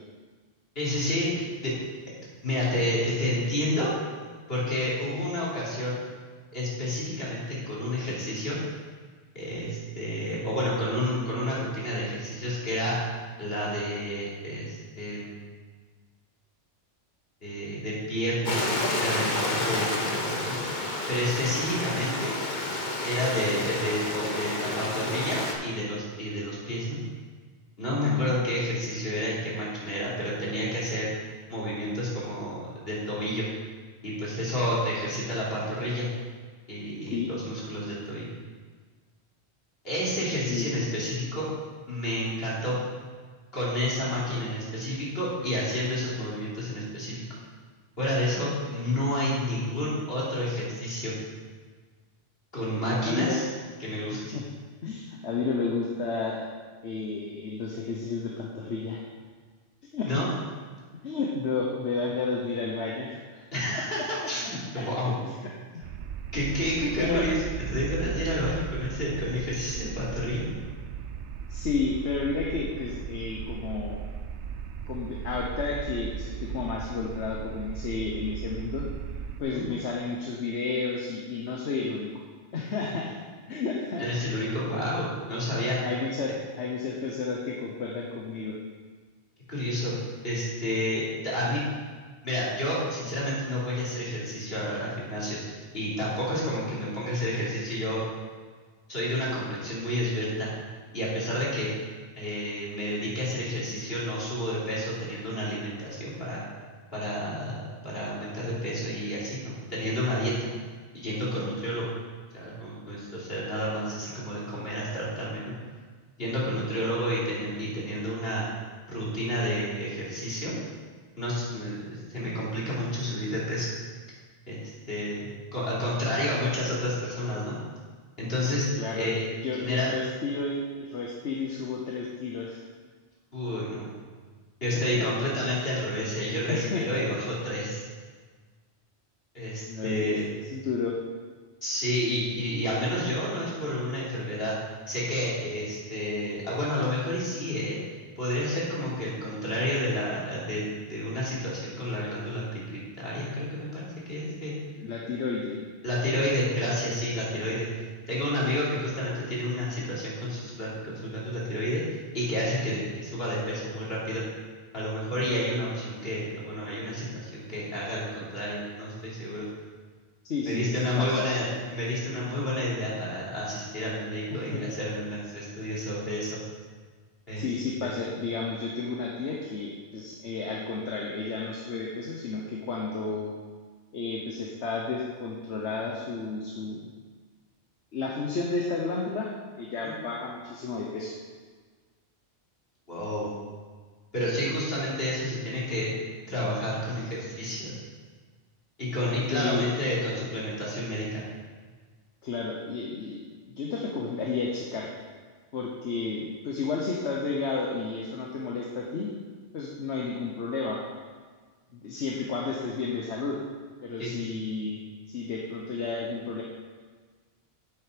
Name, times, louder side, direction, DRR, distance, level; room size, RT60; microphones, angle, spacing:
voice 1, 0.8-1.7 2.4-3.9 4.5-6.0 6.5-8.6 9.4-13.0 13.4-15.4 17.4-18.6 18.9-20.6 21.1-22.4 23.0-27.0 27.8-31.1 31.5-33.5 34.0-36.1 36.7-38.3 39.8-41.5 41.9-42.8 43.5-47.2 48.0-51.1 52.5-53.5 53.8-54.4 60.0-60.3 63.5-65.1 66.3-67.4 67.7-70.5 79.5-79.6 84.0-85.8 89.5-89.9 90.2-91.7 92.2-98.0 98.9-100.5 100.9-101.7 102.2-106.4 106.9-107.6 107.8-110.5 110.9-111.9 112.3-115.5 116.2-118.5 118.9-120.5 121.2-123.7 124.5-127.5 128.2-128.7 129.0-129.3 129.6-129.9 133.3-133.9 134.6-137.8 139.3-140.2 141.6-144.5 144.9-147.8 148.2-154.5 155.8-157.7 158.1-161.8 162.1-164.2 164.7-169.5 170.5-176.4 177.3-177.4 177.8-177.9 189.8-189.9 192.9-193.3 194.1-195.9 196.3-197.8 198.8-201.4 214.0-214.3, left 1 dB, 60° left, -8 dB, 3.4 m, -30 dB
Stream, 18.5-25.5, left 2 dB, 45° left, 1.2 m, -30 dB
voice 2, 27.9-28.3 37.0-37.3 40.5-40.7 52.7-53.4 54.1-54.4 54.8-56.5 56.8-59.0 59.8-60.2 61.0-63.4 63.7-63.8 64.8-64.9 65.2-65.4 65.7-65.8 67.0-67.2 71.5-74.1 74.9-78.8 79.4-82.1 82.5-83.2 83.5-84.1 85.8-88.6 128.8-129.1 129.4-132.6 134.7-135.1 136.5-137.1 139.7-140.2 140.4-140.9 154.8-155.6 170.2-171.3 174.3-174.6 177.3-183.3 183.9-186.9 187.9-189.3 189.6-191.1 199.3-199.7 202.2-203.2 203.5-204.9 205.5-209.1 209.5-210.8 211.7-213.4 213.8-214.8 215.1-216.4, left 4 dB, 80° left, -1 dB, 1.3 m, -32 dB
sound 1, 65.8-79.4, right 7 dB, 85° right, 0.9 m, -37 dB
8.3 x 7.8 x 5.1 m, 1.5 s
omnidirectional pair, 1.1 m